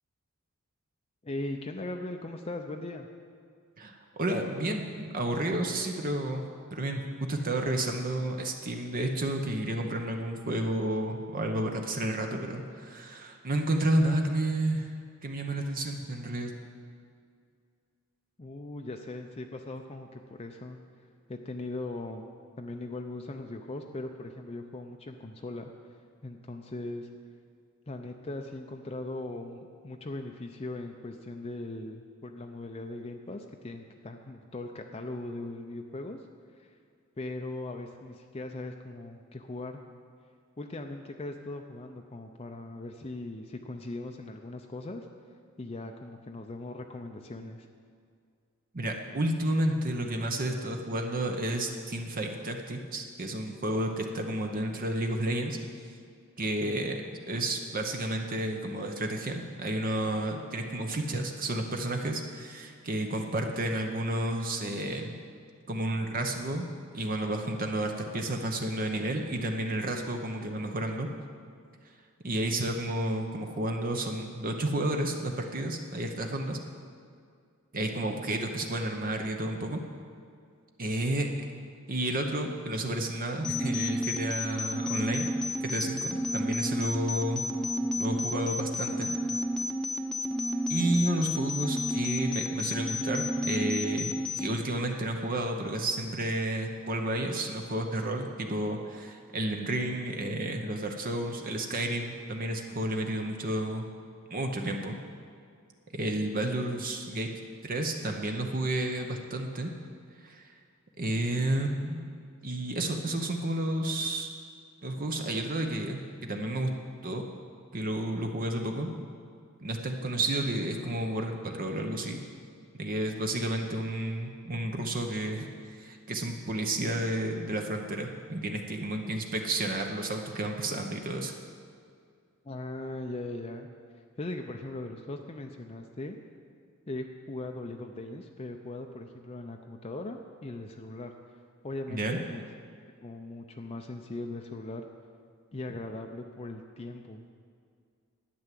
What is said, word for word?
Hey, ¿qué onda, Gabriel? ¿Cómo estás? Buen día. Hola, bien, aburrido, eso sí, pero, pero bien. Justo estaba revisando Steam, de hecho, que quería comprarme algún juego o algo para pasar el rato, pero no he encontrado nada que me, que me llame la atención, en realidad. Uh, ya sé, sí he pasado como que por eso. He tenido, también igual me gustan los videojuegos, pero por ejemplo yo juego mucho en consola. Entonces, la neta sí he encontrado m- mucho beneficio en cuestión del, por la modalidad de Game Pass, que tienen, que dan como todo el catálogo de videojuegos, pero a veces ni siquiera sabes como qué jugar. Últimamente cada vez he estado jugando como para ver si, si coincidimos en algunas cosas y ya como que nos demos recomendaciones. Mira, últimamente lo que más he estado jugando es Teamfight Tactics, que es un juego que está como dentro de League of Legends, que es básicamente como estrategia. Hay uno, tienes como fichas, que son los personajes, que comparten algunos eh, como un rasgo, y cuando vas juntando hartas piezas vas subiendo de nivel, y también el rasgo como que va mejorando. Y ahí se ve como, como jugando, son de ocho jugadores las partidas, hay estas rondas, y hay como objetos que se pueden armar y todo un poco. Eh, y el otro, que no se parece en nada, el G T A Online, G T A cinco, también ese lo, lo he jugado bastante. Y unos juegos que me, me suelen gustar, eh, que últimamente no he jugado, pero casi siempre vuelvo a ellos, son los juegos de rol, tipo Elden Ring, eh, los Dark Souls, el Skyrim, también ese juego le he metido mucho, mucho tiempo. El Baldur's Gate tres también lo jugué bastante. Eh, y eso, esos son como los, los juegos. Hay otro de que, que también me gustó, que lo, lo jugué hace poco. No es tan conocido, que es como Border Patrol o algo así. De que es básicamente un, un ruso que, que es un policía de, de la frontera. Y tienes que como que inspeccionar los autos que van pasando y todo eso. Ah, ya, ya, ya. Fíjate que, por ejemplo, de los juegos que mencionaste, he jugado League of Legends, pero he jugado, por ejemplo, en la computadora y el de celular. Obviamente ¿Ya? me es como mucho más sencillo el de celular y agradable por el tiempo.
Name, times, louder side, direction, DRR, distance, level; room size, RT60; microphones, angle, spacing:
voice 1, 1.2-3.1 18.4-20.8 21.3-22.2 22.6-25.7 26.2-27.1 27.9-36.2 36.6-36.8 37.2-39.8 40.6-45.1 45.6-47.7 56.6-56.9 132.4-133.7 133.9-136.2 136.9-141.1 141.6-142.5 143.0-144.9 145.5-147.3, left 2 dB, 30° left, 3 dB, 0.6 m, -39 dB
voice 2, 3.8-6.4 6.7-14.9 15.2-16.5 48.7-55.6 56.4-57.0 57.3-65.2 65.7-66.7 66.9-71.1 72.2-76.6 77.7-79.8 80.8-81.3 81.9-85.3 85.6-87.4 88.0-89.1 90.7-103.9 104.3-105.0 105.9-107.3 107.6-109.7 110.2-110.4 111.0-112.1 112.4-114.3 114.8-116.7 117.0-117.3 117.7-118.9 119.6-122.2 122.7-131.3 141.9-142.2, right 1 dB, 40° right, 3 dB, 0.9 m, -31 dB
sound 1, 83.4-94.5, left 1 dB, ahead, 0.9 m, -31 dB
11.5 x 9.3 x 7.5 m, 2.2 s
head